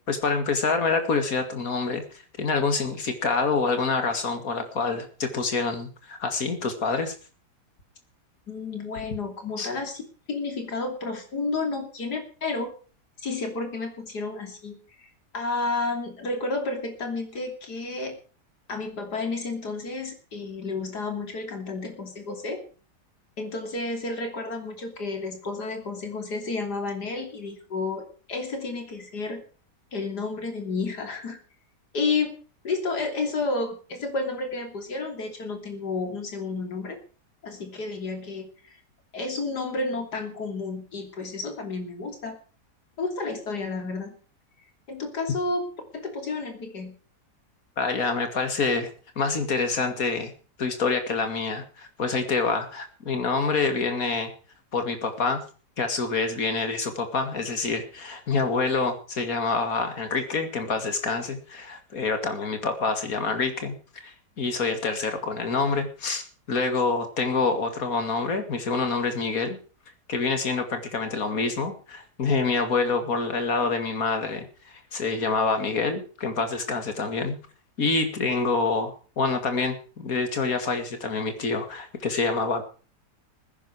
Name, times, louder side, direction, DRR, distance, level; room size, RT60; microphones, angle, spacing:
voice 1, 0.1-7.1 9.6-9.7 47.8-48.9 49.2-50.3 50.6-54.3 54.7-55.4 55.8-63.8 64.0-69.6 70.1-77.4 77.8-82.6, left 4 dB, 55° left, 7 dB, 2.6 m, -26 dB
voice 2, 8.5-10.0 10.3-12.7 13.2-18.2 18.7-22.6 23.4-29.4 29.9-31.4 31.9-32.3 32.6-37.0 37.4-38.8 39.1-42.4 43.0-44.1 44.9-45.7 45.9-47.0, left 3 dB, 75° left, 5 dB, 3.5 m, -31 dB
19.5 x 10.0 x 4.8 m, 0.39 s
omnidirectional pair, 1.8 m